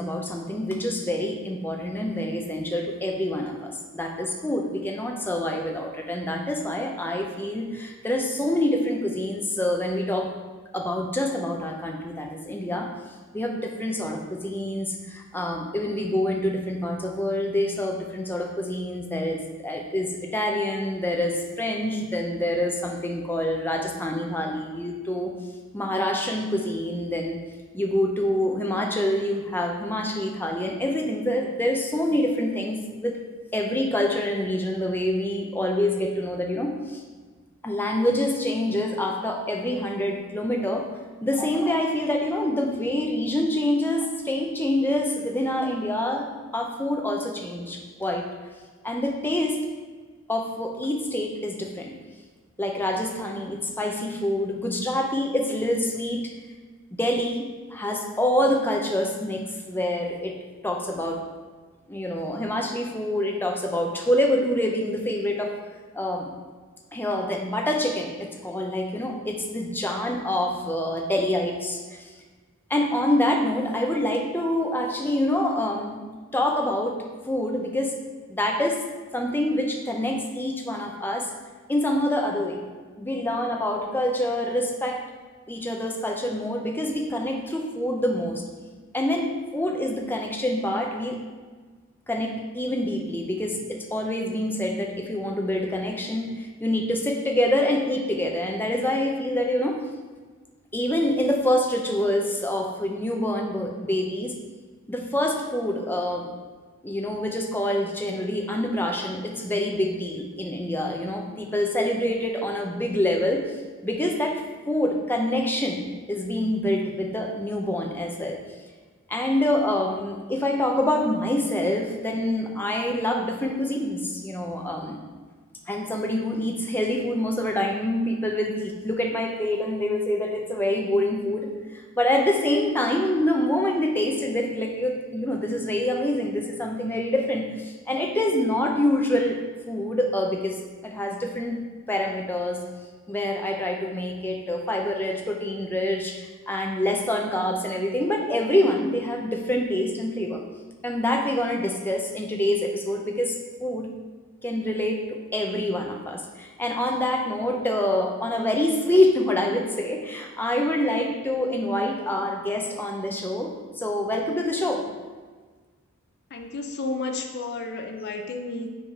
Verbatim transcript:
about something which is very important and very essential to every one of us. That is food. We cannot survive without it, and that is why I feel there are so many different cuisines. Uh, when we talk about just about our country, that is India, we have different sort of cuisines. Um, even we go into different parts of the world, they serve different sort of cuisines. There is uh, is Italian, there is French, then there is something called Rajasthani thali. You to Maharashtrian cuisine, then you go to Himachal, you have Himachali thali, and everything. There there is so many different things with every culture and region. The way we always get to know that, you know, languages changes after every hundred kilometer. The same way I feel that, you know, the way region changes, state changes within our India, our food also change quite, and the taste of each state is different. Like Rajasthani, it's spicy food. Gujarati, it's little sweet. Delhi has all the cultures mixed, where it talks about, you know, Himachali food. It talks about chole bhature being the favorite of um, here. Then butter chicken, it's called, like, you know, it's the jaan of uh, Delhiites. And on that note, I would like to actually, you know, um, talk about food, because that is something which connects each one of us in some or the other way. We learn about culture, respect each other's culture more, because we connect through food the most. And when food is the connection part, we connect even deeply, because it's always been said that if you want to build connection, you need to sit together and eat together. And that is why I feel that, you know, even in the first rituals of newborn babies, the first food, uh, you know, which is called generally Annaprashan, it's very big deal in India. You know, people celebrate it on a big level, because that food connection is being built with the newborn as well. And uh, um, if I talk about myself, then I love different cuisines, you know, um, and somebody who eats healthy food most of the time, people will look at my plate and they will say that it's a very boring food. But at the same time, the moment they taste it, they feel like, you know, this is very amazing, this is something very different. And it is not usual food, uh, because it has different parameters, where I try to make it uh, fiber rich, protein rich, and less on carbs and everything. But everyone, they have different taste and flavor, and that we're going to discuss in today's episode, because food can relate to every one of us. And on that note, uh, on a very sweet note, I would say, I would like to invite our guest on the show. So welcome to the show. Thank you so much for inviting me.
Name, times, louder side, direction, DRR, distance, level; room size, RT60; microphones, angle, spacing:
voice 1, 0.0-10.3 10.7-12.9 13.3-25.3 25.7-27.4 27.7-33.2 33.5-37.0 37.6-40.9 41.2-46.3 46.5-48.3 48.8-49.6 50.3-51.9 52.6-56.3 56.9-57.4 57.7-60.4 60.6-61.2 61.9-65.5 65.9-66.3 66.9-71.8 72.7-76.0 76.3-77.0 77.3-77.9 78.3-78.8 79.1-81.3 81.7-82.6 83.0-85.0 85.5-88.4 88.9-91.2 92.1-99.8 100.7-104.4 104.9-106.3 106.8-113.4 113.8-114.4 114.7-118.4 119.1-125.0 125.7-131.5 132.0-139.4 139.7-141.6 141.9-142.6 143.1-150.4 150.8-153.3 153.6-153.9 154.4-164.8, left 1 dB, 10° left, 1 dB, 0.6 m, -26 dB
voice 2, 166.3-168.7, left 3 dB, 50° left, 4 dB, 0.5 m, -32 dB
6.0 x 4.1 x 4.7 m, 1.4 s
head